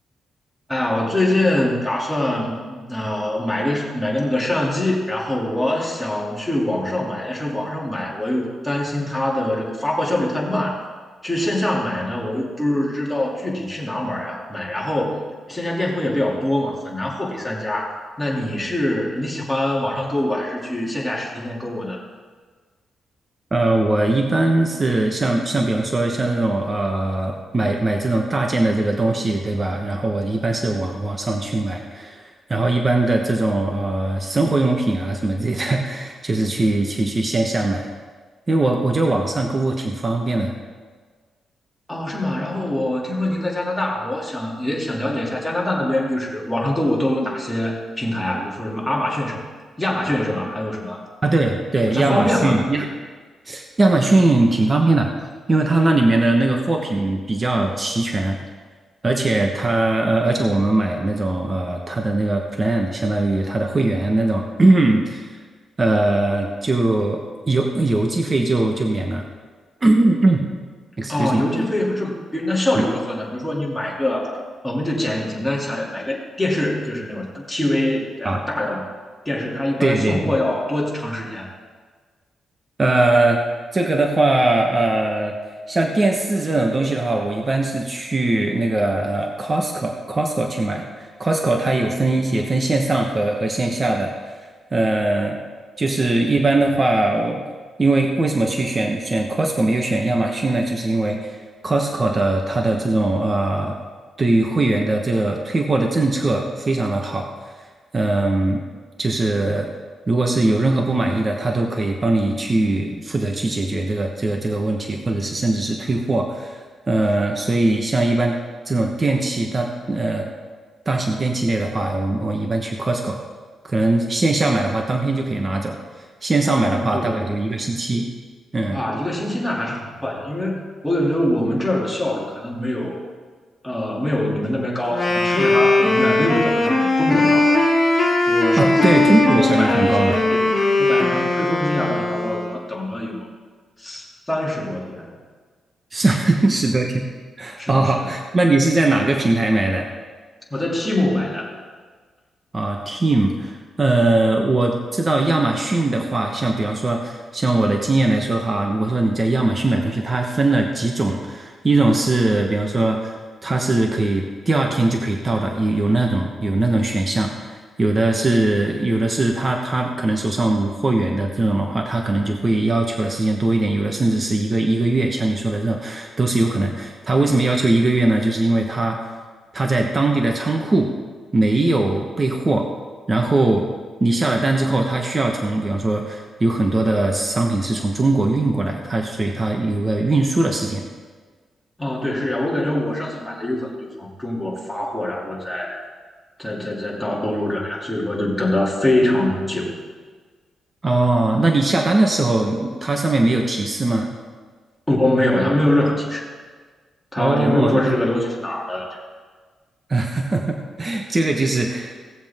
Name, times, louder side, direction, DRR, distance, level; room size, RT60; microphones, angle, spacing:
voice 1, 0.7-10.8 11.2-22.0 41.9-49.4 49.8-51.0 51.8-52.7 71.1-74.3 74.6-78.9 79.2-81.5 126.5-127.4 128.7-133.0 133.6-137.6 138.3-140.5 140.8-143.2 143.8-145.2 146.0-146.1 147.6-148.1 150.5-151.5 191.8-195.8 196.4-199.8 204.9-206.2 207.1-209.0, left 1 dB, 10° left, -4 dB, 2.8 m, -24 dB
voice 2, 23.5-37.9 38.5-40.6 51.2-52.9 53.4-55.1 55.5-58.4 59.0-65.4 65.8-69.2 69.8-70.5 71.0-71.5 72.7-72.8 78.2-78.4 79.8-80.4 82.8-83.4 83.7-85.4 85.7-95.4 95.8-97.4 97.8-101.4 101.6-103.7 104.2-107.5 107.9-108.6 109.0-109.7 110.1-116.6 116.9-118.4 118.7-120.3 120.9-123.2 123.6-125.8 126.2-128.0 128.5-128.8 138.6-140.2 145.9-147.0 147.4-149.9 152.5-163.1 163.4-179.0 179.5-180.9 181.3-182.7 183.1-183.7 184.0-190.8 200.8-204.1 207.2-208.0 209.9-211.9, right 2 dB, 30° right, 2 dB, 1.2 m, -20 dB
Wind instrument woodwind instrument, 134.9-142.6, left 2 dB, 25° left, 3.0 m, -18 dB
18.0 x 7.4 x 3.7 m, 1.5 s
cardioid pair, 90°, 0 cm